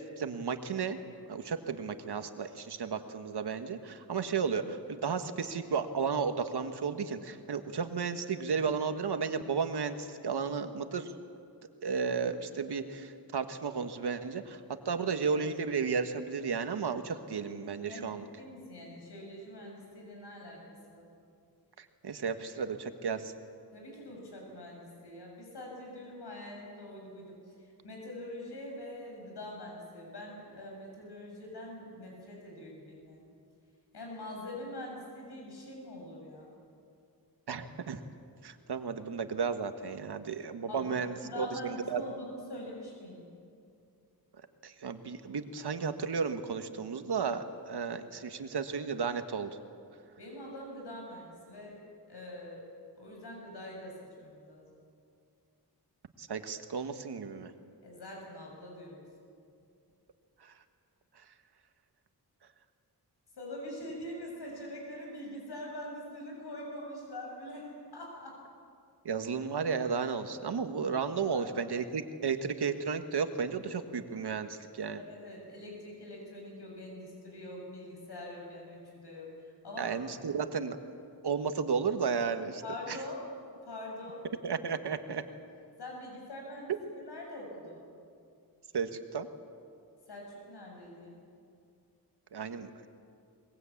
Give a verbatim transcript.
işte makine, uçak da bir makine aslında işin içine baktığımızda bence. Ama şey oluyor, daha spesifik bir alana odaklanmış olduğu için hani uçak mühendisliği güzel bir alan olabilir ama bence baba mühendislik alanı mıdır? Ee, işte bir tartışma konusu bence. Hatta burada jeolojiyle bile bir yarışabilir yani ama uçak diyelim bence şu anlık. Emin misin yani jeoloji mühendisliğiyle ne alakası var? Neyse yapıştır hadi uçak gelsin. Tabii ki de uçak mühendisliği ya. Bir saattir diyorum hayalimde oydu buydu. Meteoroloji ve gıda mühendisliği. Ben e, meteorolojiden nefret ediyor gibiyim yani. Yani malzeme mühendisliği diye bir şey mi olur ya? Tamam hadi bunda gıda zaten ya. Hadi baba Bana mühendisliği gıda olduğu için mühendisi gıda. olduğunu söylemiş miydim? Ya bir, bir, sanki hatırlıyorum bir konuştuğumuzda e, şimdi, şimdi sen söyleyince daha net oldu. Benim ablam gıda mühendisi ve e, o yüzden gıdayı da seçmemiz lazım. Saygısızlık olmasın gibi mi? E zaten abla diyoruz. Sana bir şey diyeyim mi? Seçenekleri bilgisayar mühendisleri koymamışlar bile. Yazılım var ya daha ne olsun. Ama bu random olmuş bence. Elektrik, elektrik elektronik de yok bence. O da çok büyük bir mühendislik yani. Evet, elektrik, elektronik yok, endüstri yok, bilgisayar yok yani üçü de yok. Ya Ama endüstri zaten olmasa da olur da yani işte. pardon, pardon. Sen bilgisayar mühendisliğini nerede okudun? Selçuk'ta. Selçuk neredeydi ya? Yani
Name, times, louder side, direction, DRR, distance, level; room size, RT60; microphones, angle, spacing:
voice 1, 0.2-1.0 1.3-11.1 11.8-14.6 14.8-18.3 21.8-23.3 37.5-38.0 38.4-42.0 44.6-49.5 56.2-57.5 60.4-60.5 69.0-75.0 79.8-80.8 81.2-82.6 82.9-83.0 84.4-85.2 88.7-89.3 92.3-92.7, right 5 dB, 80° right, 8 dB, 1.5 m, -33 dB
voice 2, 17.9-20.6 20.9-21.1 23.7-33.3 33.9-36.5 40.7-40.9 41.2-43.3 50.2-51.8 52.1-52.7 53.0-54.7 57.8-59.1 63.4-68.4 71.3-71.5 75.0-79.3 79.6-79.9 82.6-83.2 83.7-84.2 85.8-87.8 90.1-91.2, left 1 dB, 85° left, -1 dB, 7.2 m, -44 dB
22.5 x 21.5 x 8.6 m, 2.4 s
wide cardioid pair, 90°, 39 cm